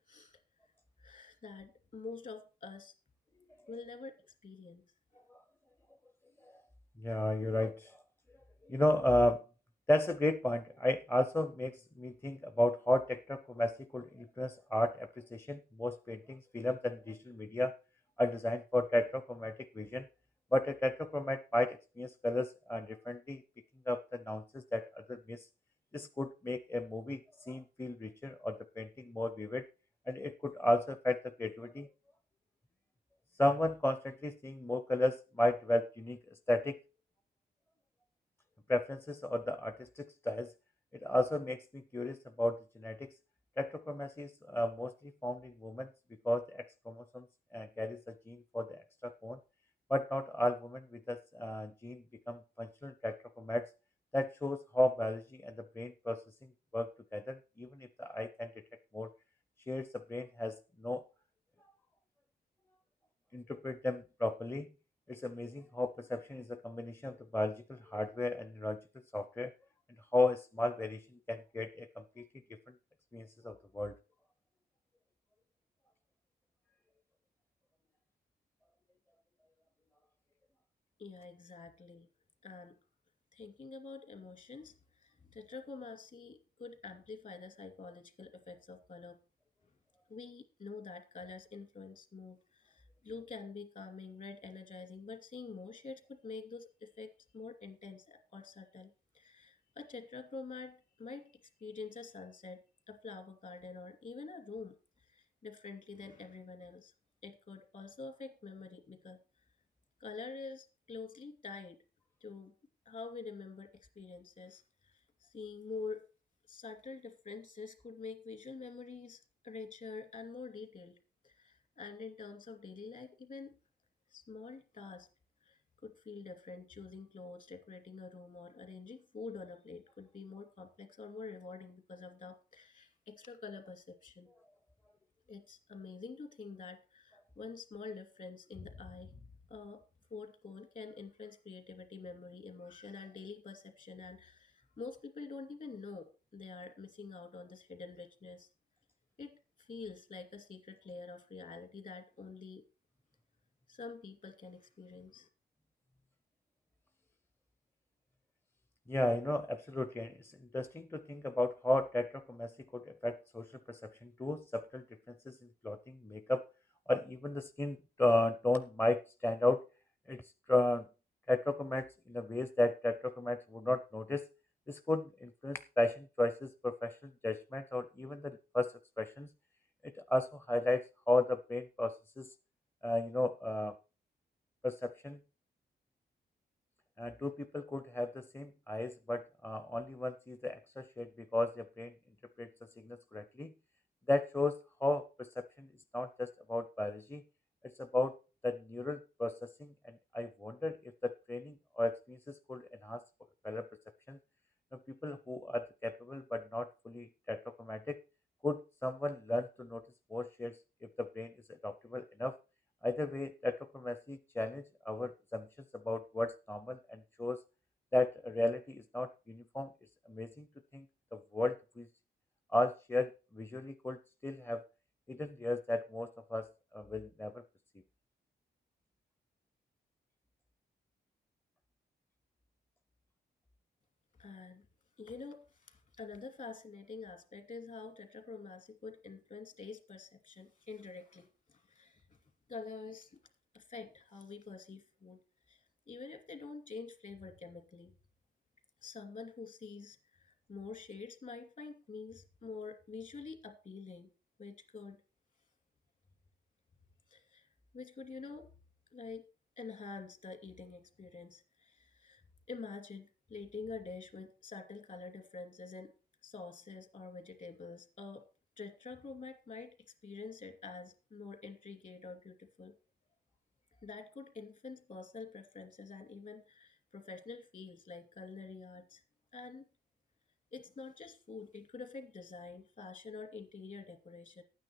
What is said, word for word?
that most of us will never experience. Yeah, you're right. You know, uh, that's a great point. I also makes me think about how technochromacy could influence art appreciation. Most paintings, films, and digital media are designed for tetrachromatic vision, but a tetrachromat might experience colors uh, differently, picking up the nuances that others miss. This could make a movie scene feel richer or the painting more vivid, and it could also affect the creativity. Someone constantly seeing more colors might develop unique aesthetic preferences or the artistic styles. It also makes me curious about the genetics. Tetrachromacy is uh, mostly found in women because the X chromosomes uh, carries a gene for the extra cone, but not all women with this uh, gene become functional tetrachromats. That shows how biology and the brain processing work together. Even if the eye can detect more shades, the brain has no interpret them properly. It's amazing how perception is a combination of the biological hardware and neurological software, and how a small variation can create a completely different experiences of the world. Yeah, exactly. And thinking about emotions, tetrachromacy could amplify the psychological effects of color. We know that colors influence mood. Blue can be calming, red energizing, but seeing more shades could make those effects more intense or subtle. A tetrachromat might experience a sunset, a flower garden, or even a room differently than everyone else. It could also affect memory because color is closely tied to how we remember experiences. Seeing more subtle differences could make visual memories richer and more detailed. And in terms of daily life, even small tasks could feel different. Choosing clothes, decorating a room, or arranging food on a plate could be more complex or more rewarding because of the extra color perception. It's amazing to think that one small difference in the eye, a fourth cone, can influence creativity, memory, emotion, and daily perception. And most people don't even know they are missing out on this hidden richness. It feels like a secret layer of reality that only some people can experience. Yeah, you know, absolutely. And it's interesting to think about how tetrachromacy could affect social perception too. Subtle differences in clothing, makeup, or even the skin uh, tone might stand out. It's uh, tetrachromats in a ways that tetrachromats would not notice. This could influence fashion choices, professional judgments, or even the first expressions. It also highlights how the brain processes, uh, you know, uh, perception. Uh, two people could have the same eyes, but uh, only one sees the extra shade because their brain interprets the signals correctly. That shows how perception is not just about biology, it's about the neural processing. And I wonder if the training or experiences could enhance color perception. Now, people who are capable but not fully tetrachromatic, could someone learn to notice more shades if the brain is adaptable enough? Either way, tetrachromacy challenges our assumptions about what's normal and shows that reality is not uniform. It's amazing to think the world we all share visually could still have hidden layers that most of us uh, will never perceive. And you know, another fascinating aspect is how tetrachromacy could influence taste perception indirectly. Colors affect how we perceive food, even if they don't change flavor chemically. Someone who sees more shades might find meals more visually appealing, which could, which could, you know, like enhance the eating experience. Imagine plating a dish with subtle color differences in sauces or vegetables. A tetrachromat might experience it as more intricate or beautiful. That could influence personal preferences and even professional fields like culinary arts. And it's not just food, it could affect design, fashion, or interior decoration.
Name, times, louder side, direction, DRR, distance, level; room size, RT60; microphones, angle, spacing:
voice 1, 0.1-0.4 1.0-2.9 3.7-4.8 5.1-5.2 81.0-82.1 82.4-82.8 83.3-89.2 90.1-106.9 107.2-109.2 110.0-111.8 112.2-112.5 112.9-116.1 116.5-121.0 121.2-123.6 124.1-125.1 125.4-134.3 135.3-139.8 140.1-148.5 149.2-152.6 153.7-155.3 234.2-234.7 235.0-242.2 242.5-243.2 243.5-245.2 245.5-248.0 248.8-254.1 254.4-255.0 257.1-257.5 257.7-258.5 258.9-259.3 259.6-265.9 266.2-268.2 268.6-269.8 270.0-272.8 273.8-279.0 279.3-279.7 280.5-284.4, left 4 dB, 45° left, 5 dB, 2.5 m, -47 dB
voice 2, 7.0-8.0 8.6-9.4 9.9-17.7 18.2-20.1 20.5-23.4 23.9-25.5 25.9-29.7 30.1-31.9 33.3-36.8 38.7-40.5 40.9-43.1 43.6-45.9 46.2-47.3 47.5-49.4 49.9-53.7 54.1-56.2 56.7-58.6 58.9-59.1 59.7-61.0 63.3-64.7 65.1-69.5 70.1-72.3 73.1-74.0 158.9-166.5 166.9-169.6 170.1-170.9 171.3-174.2 174.7-179.3 179.8-182.3 182.8-183.8 184.6-185.2 187.0-191.9 192.4-192.5 192.8-193.5 194.1-195.7 195.9-197.2 197.6-198.2 198.4-203.0 203.4-203.7 204.1-204.2 204.7-208.0 208.4-212.4 212.8-215.5 215.7-217.4 217.9-219.7 220.1-220.5 220.7-220.9 221.1-221.9 222.5-224.6 225.1-226.5 226.7-227.4, left 1 dB, 10° left, 10 dB, 0.6 m, -34 dB
11.5 x 9.2 x 4.5 m, 0.34 s
wide cardioid pair, 125°, 18 cm